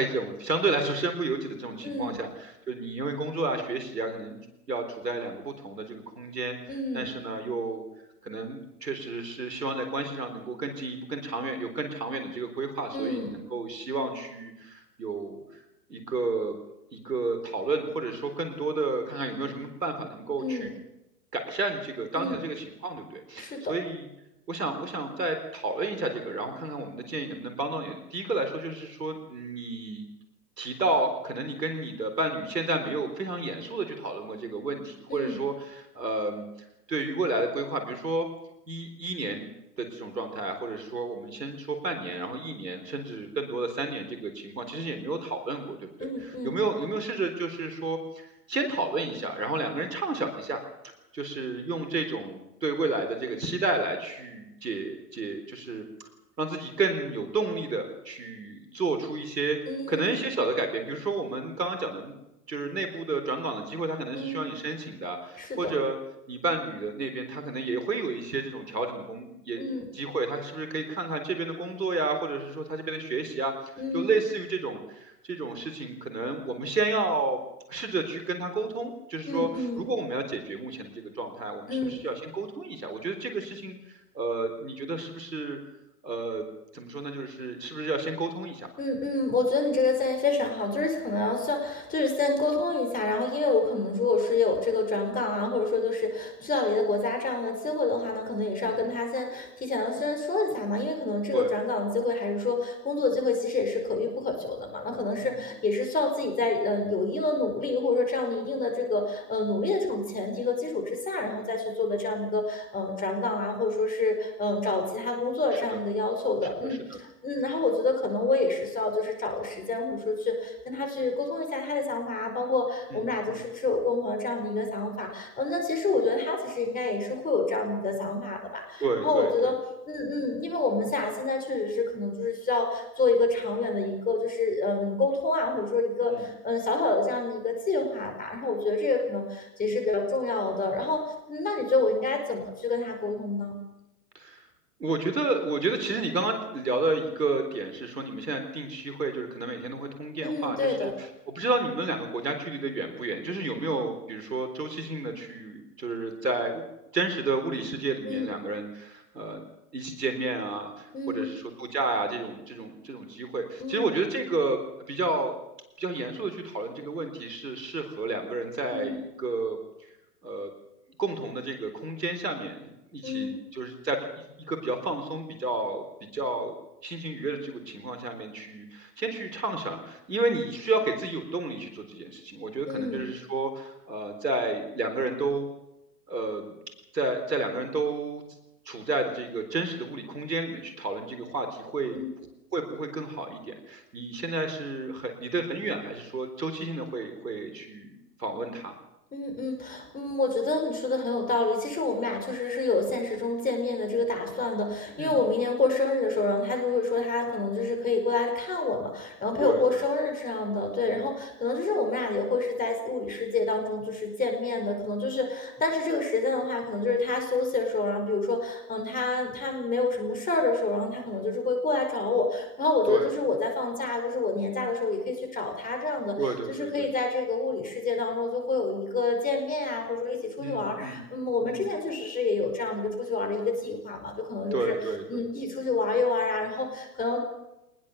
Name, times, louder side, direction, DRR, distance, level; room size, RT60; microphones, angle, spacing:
voice 1, 0.0-4.4 4.7-7.8 8.2-15.6 15.9-16.6 16.9-20.7 21.3-24.1 24.5-30.0 30.6-36.5 36.9-38.3 38.7-39.5 39.8-55.8 56.4-59.6 59.9-62.1 62.5-66.0 66.3-77.4 77.7-83.8 84.1-85.6 86.0-86.5 86.7-88.7 98.7-98.8 101.3-101.5 105.2-105.4 115.7-115.8 116.9-117.0 122.9-123.4 128.8-129.5 136.1-136.3 144.1-144.5 144.8-150.9 151.3-156.6 156.9-159.4 159.7-165.3 165.8-169.6 170.2-170.5 171.0-176.5 176.8-185.5 186.1-186.5 186.9-188.2 188.7-198.7 205.0-205.2 209.4-209.8 210.9-211.0 222.9-223.1 226.2-226.9 230.4-231.0 231.4-231.7 234.5-235.3, right 3 dB, 85° right, 8 dB, 4.0 m, -31 dB
voice 2, 1.8-2.2 6.7-7.1 12.9-13.3 20.4-20.7 22.1-22.4 23.4-23.7 35.1-35.4 46.0-46.5 59.7-60.2 64.1-64.4 65.4-65.7 69.6-69.9 73.8-74.1 79.3-79.8 81.7-82.0 88.8-129.6 129.9-143.5 150.2-150.9 158.0-158.3 160.9-161.3 163.6-163.9 168.7-169.0 173.0-173.4 182.7-183.0 191.9-192.1 199.1-226.2 226.5-234.8 235.1-237.2, left 3 dB, 15° left, 5 dB, 5.1 m, -28 dB
23.5 x 19.5 x 7.0 m, 0.91 s
figure-of-eight pair, 105°, 48 cm